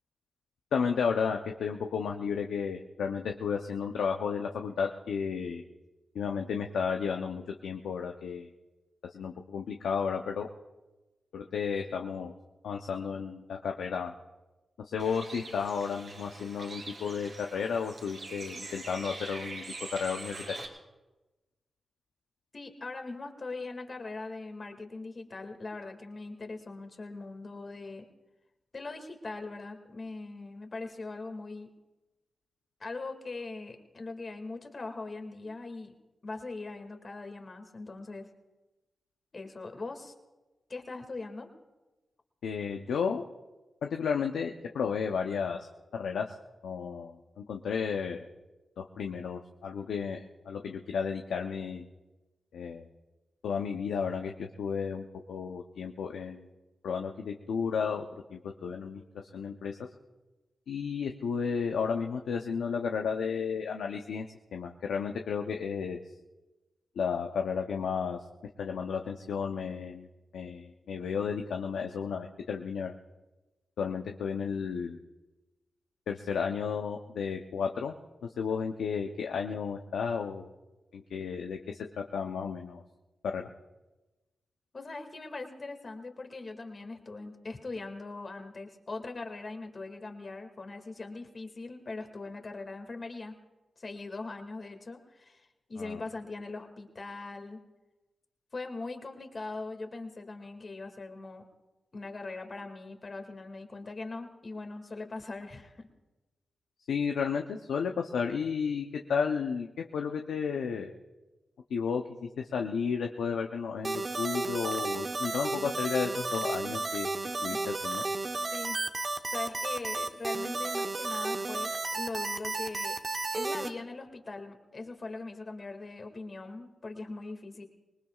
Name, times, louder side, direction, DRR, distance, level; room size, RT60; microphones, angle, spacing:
voice 1, 0.7-5.6 6.1-8.5 9.1-10.5 11.3-12.3 12.6-14.1 14.9-20.4 42.4-43.2 43.8-46.3 46.6-48.3 48.8-51.9 52.5-52.9 53.4-56.5 56.8-58.1 58.3-59.0 59.3-59.8 60.7-64.3 64.5-66.0 67.0-68.2 68.6-70.1 70.3-72.9 73.8-75.0 76.1-77.9 78.2-80.5 80.9-81.6 82.0-82.8 83.3-83.4 95.8-96.0 106.9-110.9 111.7-117.1 117.4-118.0, left 6 dB, 90° left, 3 dB, 0.7 m, -33 dB
Bird, 15.0-20.7, right 3 dB, 70° right, 3.3 m, -44 dB
voice 2, 22.5-28.0 28.7-31.7 32.8-35.9 36.2-38.3 39.3-40.1 40.7-41.5 84.7-93.3 93.8-97.6 98.5-101.4 101.9-105.9 117.5-117.6 118.5-118.8 119.3-123.0 123.3-127.6, left 3 dB, 50° left, 5 dB, 2.1 m, -41 dB
sound 1, 113.8-123.7, right 3 dB, 45° right, 1.0 m, -33 dB
25.0 x 20.0 x 2.4 m, 1.1 s
supercardioid pair, 45°, 0 cm